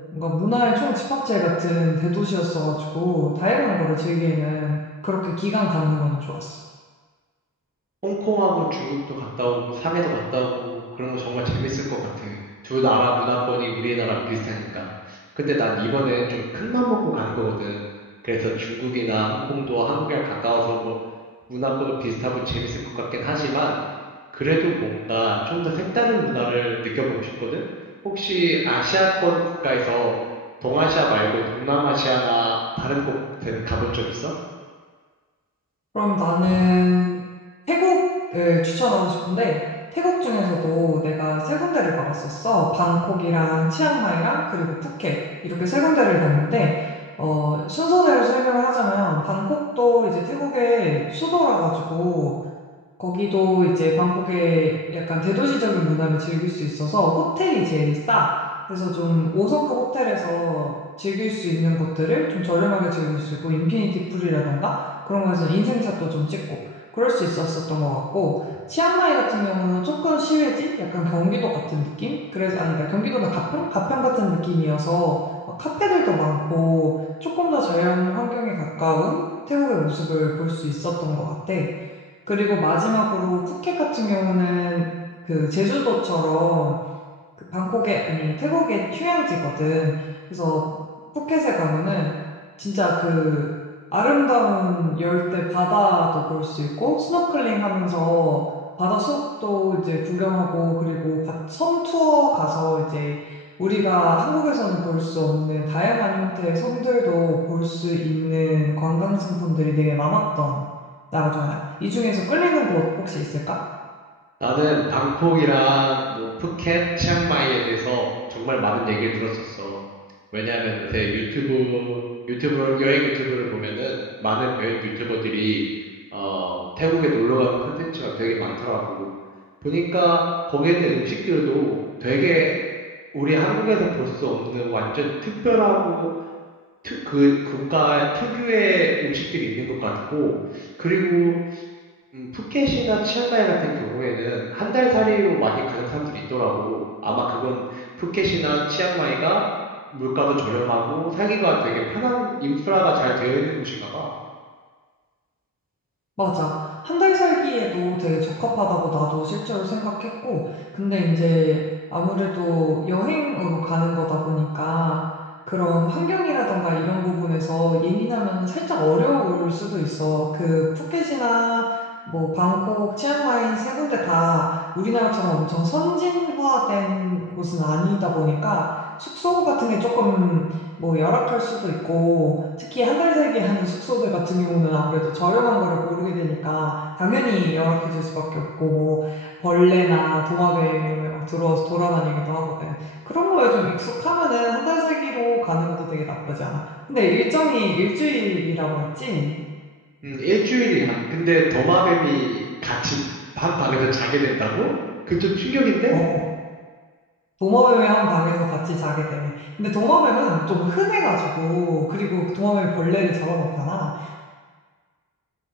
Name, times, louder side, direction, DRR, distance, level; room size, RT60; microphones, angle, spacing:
voice 1, 0.1-6.6 35.9-37.2 37.7-38.0 38.3-39.6 39.9-45.2 45.4-52.3 53.0-66.6 66.9-75.2 75.6-81.7 82.3-84.9 85.2-86.8 87.4-89.9 90.3-90.6 91.1-92.2 92.6-93.5 93.9-98.4 98.8-110.6 111.1-113.6 156.2-161.6 161.9-165.0 165.5-178.7 179.0-180.5 180.8-196.6 196.9-199.4 205.9-206.2 207.4-214.1, left 1 dB, 20° left, -4 dB, 0.4 m, -21 dB
voice 2, 8.0-12.4 12.6-17.9 18.2-20.9 21.5-23.8 24.3-27.6 28.0-30.2 30.6-33.1 33.4-34.3 36.5-36.6 114.4-119.8 120.3-122.0 122.3-125.6 126.1-129.1 129.6-130.2 130.5-132.5 133.1-136.1 136.8-141.6 142.1-149.4 149.9-154.1 200.0-203.0 203.4-204.7 205.1-205.9, right 1 dB, 25° right, -2 dB, 0.6 m, -22 dB
4.0 x 2.8 x 2.6 m, 1.5 s
cardioid pair, 50°, 35 cm